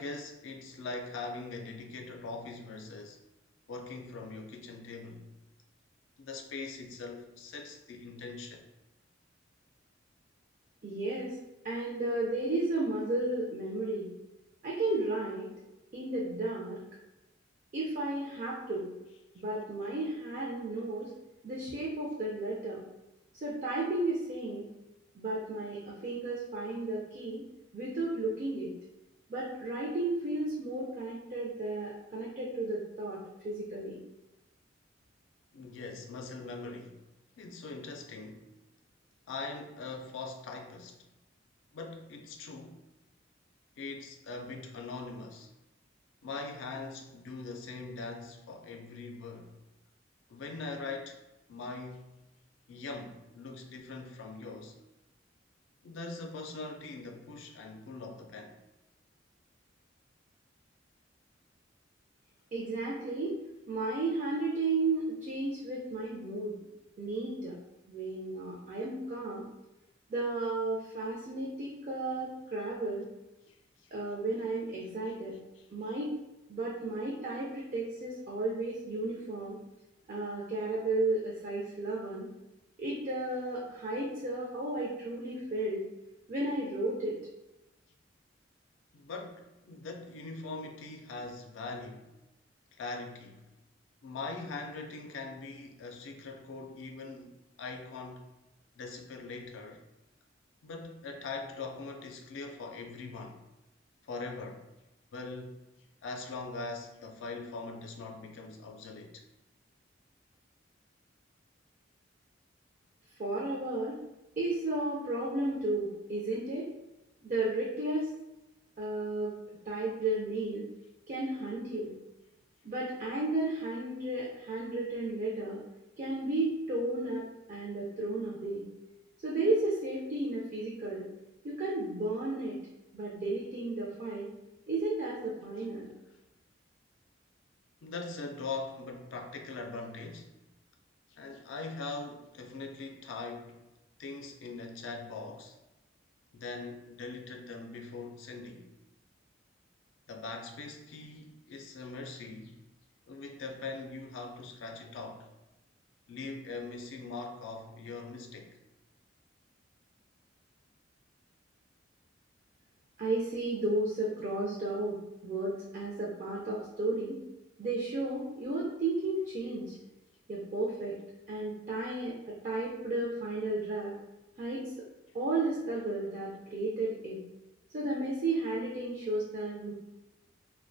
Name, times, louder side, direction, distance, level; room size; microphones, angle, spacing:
voice 1, 0.0-3.2 3.7-5.3 6.2-8.7 35.5-37.0 37.4-38.5 39.3-41.1 41.7-42.9 43.8-45.5 46.2-49.5 50.3-51.2 51.5-52.2 52.7-54.8 55.8-58.6 73.5-73.6 73.8-73.9 88.9-92.1 92.7-93.4 94.0-98.3 98.8-99.8 100.6-103.4 104.0-104.7 105.1-105.6 106.0-109.2 137.8-140.4 141.1-143.6 144.0-145.6 146.3-148.7 150.1-152.6 153.1-155.3 156.1-158.6, left 3 dB, 80° left, 0.4 m, -42 dB
voice 2, 10.8-11.4 11.6-14.1 14.6-15.5 15.9-16.8 17.7-18.9 19.3-21.1 21.4-22.8 23.3-24.7 25.1-27.4 27.7-28.7 29.3-33.2 33.4-34.0 62.5-63.3 63.7-66.6 67.0-67.6 67.9-69.5 70.1-73.1 73.9-75.3 75.7-76.1 76.5-79.6 80.1-82.3 82.8-85.8 86.3-87.2 113.2-114.0 114.4-116.7 117.2-118.1 118.8-119.4 119.7-120.7 121.1-122.0 122.6-125.6 126.0-128.7 129.2-131.1 131.4-132.6 132.9-134.3 134.7-135.9 163.0-165.0 165.2-167.2 167.6-169.7 170.3-171.0 171.3-173.9 174.4-174.7 175.1-177.2 177.7-179.7, right 2 dB, 45° right, 0.4 m, -33 dB
2.3 x 2.1 x 2.5 m
head